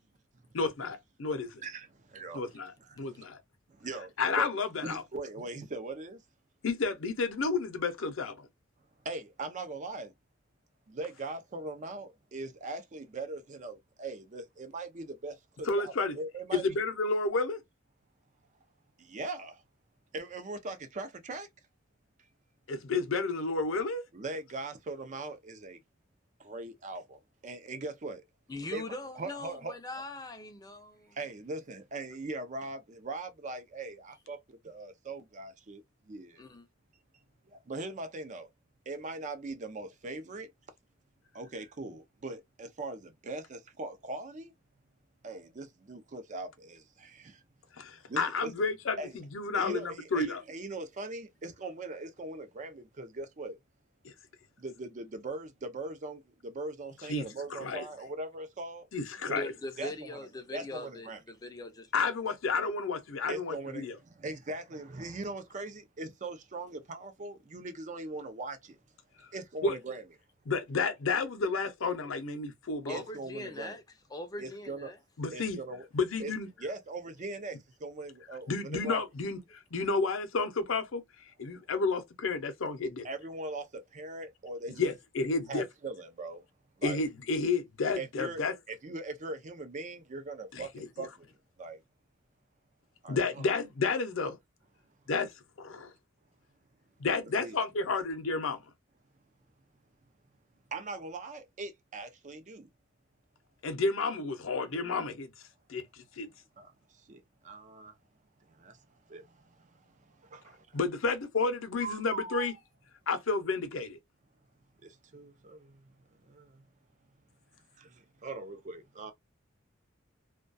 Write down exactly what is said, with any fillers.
No, it's not. No, it isn't. No, it's not. No, it's not. Yo, and I love that album. Wait, wait. He said, "What is?" He said, "He said the new one is the best Clips album." Hey, I'm not gonna lie. Let God Sort Them Out is actually better than a. Hey, the, it might be the best. Clips so let's try this. It, it is it be, better than Laura Wheeler? Yeah. If, if we're talking track for track, it's it's better than Laura Wheeler. Let God Sort Them Out is a great album, and, and guess what? You hey, don't ho, know ho, ho, when I know. Hey, listen. Hey, yeah, Rob. Rob, like, hey, I fuck with the uh, Soul God shit. Yeah. Mm-hmm. But here's my thing, though. It might not be the most favorite. Okay, cool. But as far as the best, as quality, hey, this new Clips album is. This, I, I'm very shocked to see Juvenile in number three, though. And you know what's funny? It's gonna win. A, it's gonna win a Grammy because guess what? Yes, it is. The, the, the, the birds the birds don't the birds don't sing, the birds don't fly, or whatever it's called. Jesus Christ. The, the video the video the, the video just I haven't watched it. I don't want to watch the video. I haven't watched the video. Exactly. You know what's crazy? It's so strong and powerful, you niggas don't even want to watch it. It's gonna win a Grammy. But that that was the last song that like made me full ball. Over G N X. Over G N X. Gonna, but see, gonna, but see, do, yes, over G N X. It's gonna win. Uh, do do you know? Do you, do you know why that song's so powerful? If you've ever lost a parent, that song hit different. Everyone lost a parent, or they yes, it hit different, feeling, bro. Like, it hit, it hit that. If, that, that's, if you if you're a human being, you're gonna fucking fuck with it. Like that that that is the that's that that song hit harder than Dear Mama. I'm not gonna lie, it actually do. And Dear Mama was hard. Dear Mama hits, it just hits. Oh shit. Uh, damn, that's it. But the fact that four hundred Degrees is number three, I feel vindicated. It's two. Something. Uh, hold on, real quick. Uh,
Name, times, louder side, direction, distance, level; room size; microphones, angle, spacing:
voice 1, 0.5-1.6 2.3-3.4 4.2-5.0 6.6-8.5 15.6-16.2 16.5-17.6 22.7-24.0 47.8-50.4 54.0-54.1 57.1-57.8 58.9-59.5 61.9-63.9 69.6-69.8 70.5-73.0 75.2-75.6 75.9-76.5 78.5-81.0 81.4-83.1 84.8-85.7 86.8-88.5 90.5-90.7 91.0-91.1 93.1-94.4 95.1-95.3 95.6-95.9 97.0-98.6 103.6-105.3 105.7-106.3 110.7-112.5 113.1-114.0, left 4 dB, 70° left, 0.6 m, -31 dB
voice 2, 1.6-2.4 2.9-3.2 3.8-4.5 4.8-6.2 9.0-10.1 10.9-16.8 19.0-19.6 20.1-21.5 24.1-25.8 26.4-28.2 28.7-28.8 29.2-29.7 31.1-36.4 37.5-38.5 38.9-40.5 41.3-44.5 45.2-47.4 48.1-48.5 49.0-49.2 49.5-53.6 54.6-58.9 59.3-59.4 59.8-60.2 60.5-61.2 63.3-68.8 69.3-70.0 72.9-73.8 74.4-74.9 75.3-75.9 76.2-76.3 76.6-79.0 83.0-84.8 85.5-86.4 86.8-87.0 88.0-91.3 91.6-91.8 93.0-93.4 97.3-97.5 100.7-102.7 106.6-106.7 107.1-107.9 108.5-108.8 109.1-109.8 110.1-110.8 111.8-112.6 114.8-115.8 116.3-116.6 117.8-119.1, right 2 dB, 35° right, 0.5 m, -40 dB
voice 3, 28.5-31.2 36.4-36.7 59.4-62.1 72.9-73.8 74.1-75.0, left 1 dB, 20° left, 0.4 m, -41 dB
2.2 x 2.2 x 2.5 m
head